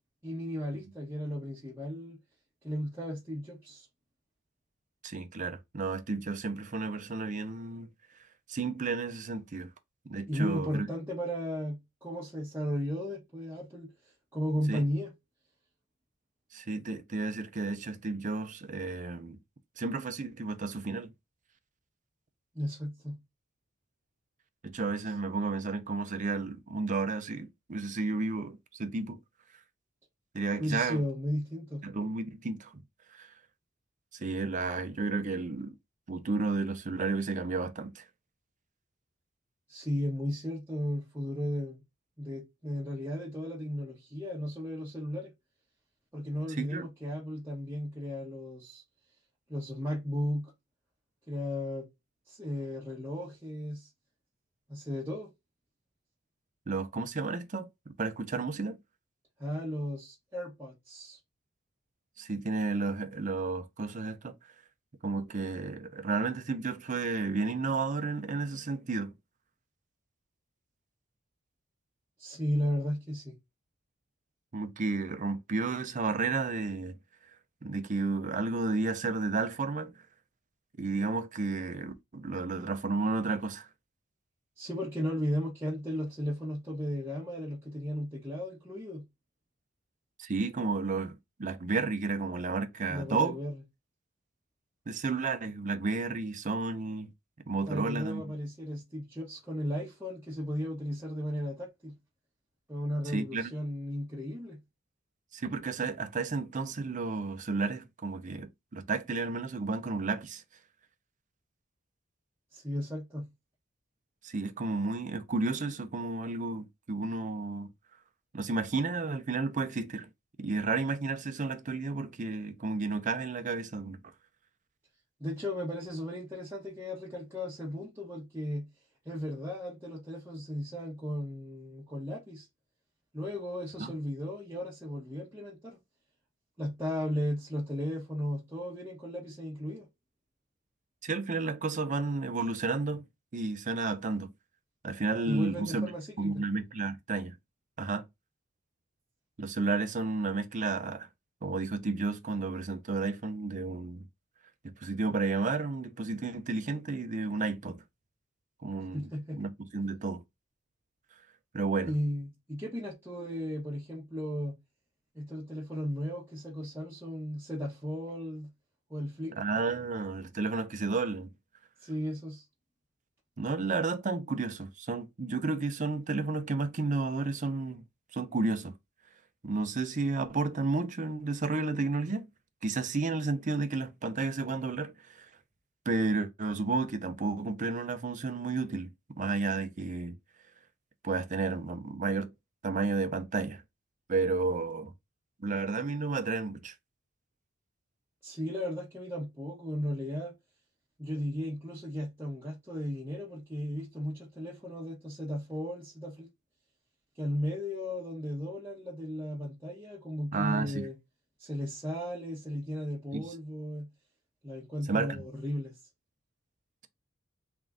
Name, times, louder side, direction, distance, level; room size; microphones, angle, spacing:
voice 1, 0.2-2.2 2.6-3.9 10.3-13.9 14.3-15.1 22.5-23.2 30.6-31.8 39.7-41.8 42.2-45.3 46.1-48.8 49.5-50.5 51.3-51.9 52.3-53.9 54.7-55.3 59.4-61.2 72.2-73.3 84.6-89.0 92.9-93.6 97.7-102.0 102.7-104.6 112.5-113.3 125.2-128.7 129.0-132.5 133.1-135.8 136.6-139.9 145.2-146.4 158.9-159.4 161.9-164.6 165.1-168.5 168.9-169.4 171.8-172.4 198.2-200.3 201.0-206.3 207.2-210.9 211.4-213.9 214.4-215.7, equal, 10° right, 1.1 m, -35 dB
voice 2, 5.0-7.9 8.5-9.7 10.1-10.9 14.7-14.8 16.5-19.4 19.8-21.1 24.6-29.2 30.3-31.0 31.8-32.7 33.1-33.3 34.1-35.7 36.1-38.0 46.6-46.9 56.7-58.8 62.2-64.3 65.0-69.1 74.5-77.0 77.6-79.9 80.8-83.7 90.2-93.4 94.9-97.1 97.5-98.2 103.1-103.5 105.3-110.4 114.2-117.7 118.3-120.1 120.4-124.0 133.8-133.9 141.0-143.1 143.3-144.3 144.8-145.9 146.2-147.4 147.8-148.1 149.4-151.1 151.4-154.1 154.6-157.8 158.6-160.2 161.5-161.9 169.4-171.3 173.4-177.8 178.1-178.7 179.4-182.3 182.6-185.3 185.9-190.2 191.0-192.3 192.6-193.6 194.1-194.9 195.4-196.7 210.3-210.9 213.1-213.3 214.9-215.2, right 3 dB, 40° right, 0.5 m, -32 dB
3.6 x 2.5 x 3.5 m
head